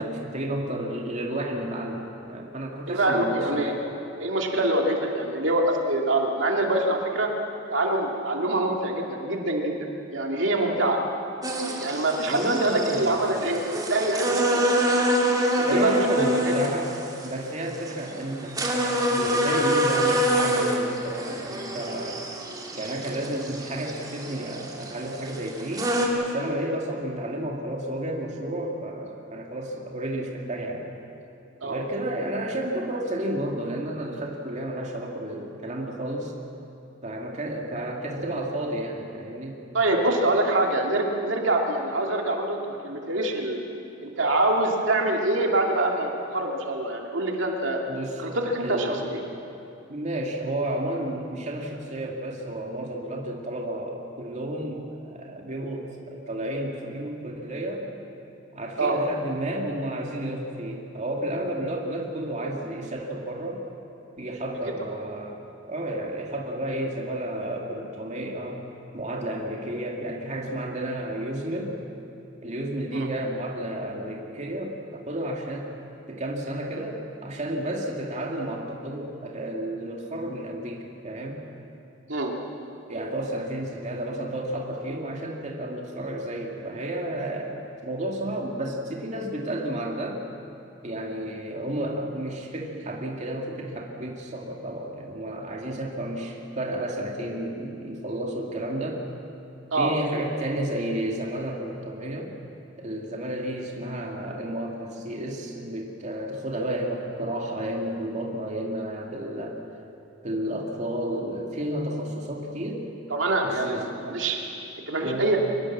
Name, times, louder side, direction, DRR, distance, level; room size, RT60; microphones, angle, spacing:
voice 1, 0.0-3.8 12.3-13.2 15.7-17.0 17.2-22.2 22.7-25.9 26.2-30.9 31.6-36.3 37.0-39.6 47.9-49.1 49.9-57.9 58.5-63.6 64.2-68.6 68.9-71.8 72.4-75.8 76.1-81.4 82.9-90.2 90.8-99.0 99.8-102.3 102.8-109.6 110.2-112.9 113.4-114.0 115.0-115.3, right 1 dB, 40° right, 0 dB, 2.4 m, -31 dB
voice 2, 2.9-3.7 4.2-7.3 7.7-9.9 10.1-11.0 11.8-13.6 13.9-14.9 15.6-16.5 31.6-31.8 39.7-43.6 44.0-47.8 48.2-49.2 58.8-59.0 72.9-73.1 82.1-82.3 99.7-99.9 113.1-114.4 114.9-115.4, right 2 dB, 75° right, 1 dB, 2.7 m, -25 dB
sound 1, 11.4-26.1, equal, 20° right, 3.0 m, -26 dB
24.0 x 21.0 x 7.4 m, 2.7 s
head